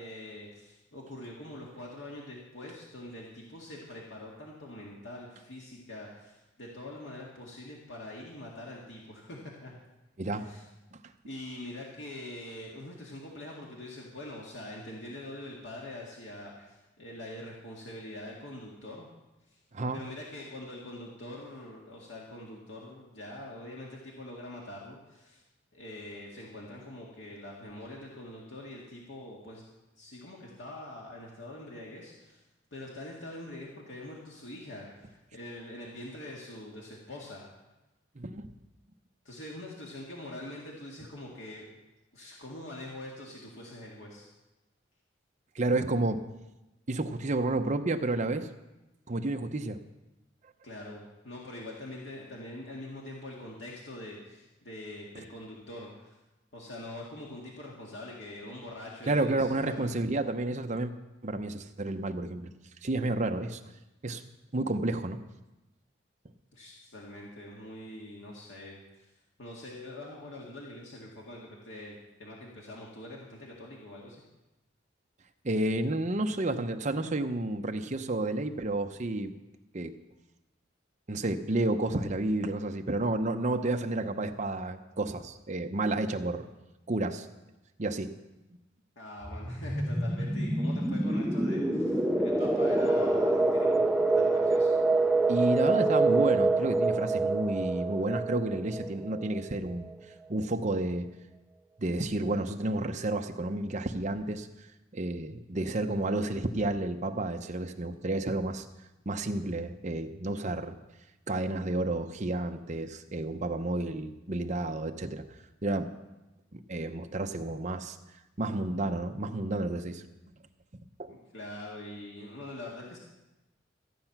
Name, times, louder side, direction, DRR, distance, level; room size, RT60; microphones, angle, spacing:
voice 1, 0.0-9.7 10.3-10.6 11.2-19.1 19.5-19.6 19.9-25.4 25.7-29.6 30.0-32.4 32.7-37.5 39.3-41.7 42.1-44.3 50.6-56.2 56.5-59.9 66.5-69.1 69.4-74.2 89.0-94.7 121.1-123.0, left 1 dB, 80° left, -3 dB, 2.0 m, -44 dB
voice 2, 38.2-38.5 45.5-46.2 46.9-48.5 49.1-49.8 59.1-60.9 61.2-62.5 62.8-63.6 64.0-64.2 64.5-65.2 75.4-79.3 79.7-79.9 81.1-86.5 86.9-87.3 87.8-88.1 95.3-99.9 100.3-101.1 101.8-104.5 104.9-108.7 109.1-110.7 111.3-115.3 115.6-115.9 116.5-118.0 118.4-120.0 121.0-121.1, right 2 dB, 40° right, 6 dB, 0.8 m, -31 dB
Windy Chord Rise, 89.2-99.7, right 2 dB, 5° right, 0.6 m, -26 dB
14.5 x 8.9 x 5.9 m, 1.0 s
head